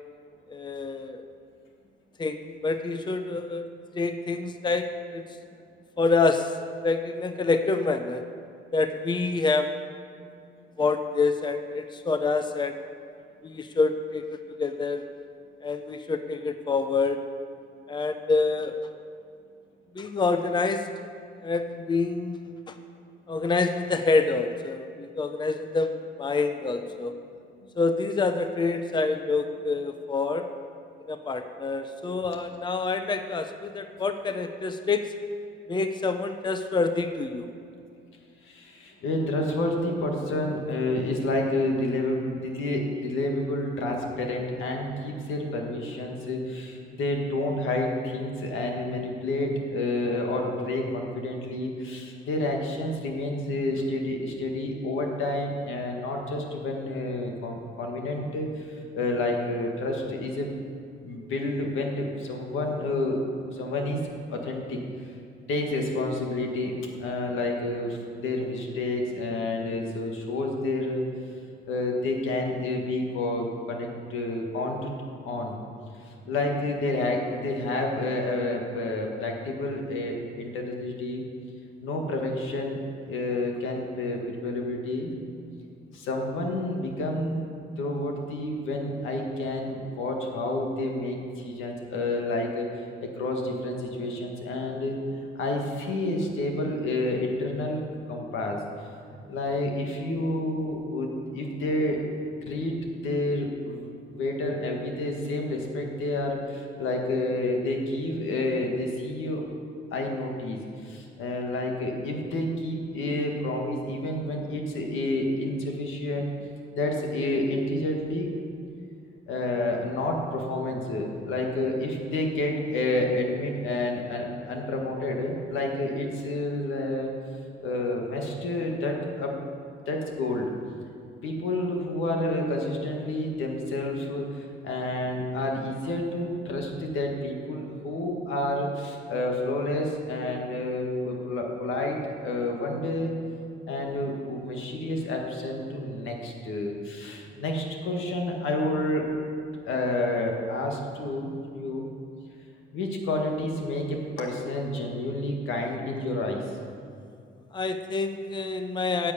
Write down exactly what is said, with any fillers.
uh, thing, but he should uh, take things like it's for us, like in a collective manner, that we have bought this and it's for us, and we should take it together and we should take it forward. And uh, being organized and being organized with the head also, being organized with the mind also. So these are the traits I look uh, for in a partner. So uh, now I'd like to ask you that what characteristics make someone trustworthy to you? A trustworthy person uh, is like uh, reliable, reliable, transparent, and keeps their permissions. Uh, They don't hide things and manipulate uh, or break confidently. Their actions remains uh, steady, steady over time, uh, not just when uh, con- convenient. Uh, like uh, trust is a build when someone uh, someone is authentic, takes responsibility, uh, like uh, their mistakes, and uh, so shows their uh, they can uh, be co- connect uh, counted on, like uh, they act, they have uh, uh, uh, practical uh, integrity, no perfection uh, can be preferability. Someone become trustworthy when I can watch how they make decisions, uh, like uh, across different situations, and I see a stable uh, internal compass. Like if you would, if they treat their waiter uh, with the same respect, they are like uh, they give uh, they see you. I notice, uh, like uh, if they keep a promise even when it's a insufficient, that's a intelligently, uh, not performance. Uh, like uh, if they get uh, admit and, and unpromoted, like uh, it's uh, uh, messed that up, that's gold. People who are uh, consistently themselves uh, and are easier to trust that people who are uh, flawless and uh, po- pol- polite uh, one day and uh, mysterious absent to next. Uh, next question I will uh, ask to you: which qualities make a person genuinely kind in your eyes? I think uh, in my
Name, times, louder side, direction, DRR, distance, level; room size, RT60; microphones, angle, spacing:
voice 1, 0.5-1.2 2.2-3.7 4.0-5.2 6.0-6.5 6.8-8.2 8.7-9.7 10.8-12.8 13.4-15.0 15.6-17.2 17.9-18.8 19.9-20.9 21.4-22.8 23.3-27.1 27.8-30.5 31.1-35.1 35.7-37.5 157.5-159.1, left 3 dB, 25° left, 8 dB, 0.7 m, -27 dB
voice 2, 38.4-60.5 61.0-63.2 63.5-64.0 64.3-64.8 65.5-71.1 71.7-74.9 75.2-75.6 76.0-81.2 81.8-82.8 83.1-85.1 85.9-87.4 87.8-95.0 95.4-97.8 98.1-98.6 99.1-102.0 102.4-102.8 103.0-109.4 109.9-116.3 116.7-118.3 119.3-127.1 127.6-129.3 129.9-130.5 131.2-142.0 142.2-143.1 143.7-149.0 149.7-151.9 152.7-156.4, left 2 dB, 80° left, 1 dB, 1.9 m, -29 dB
10.5 x 6.7 x 8.4 m, 2.3 s
cardioid pair, 90°, 20 cm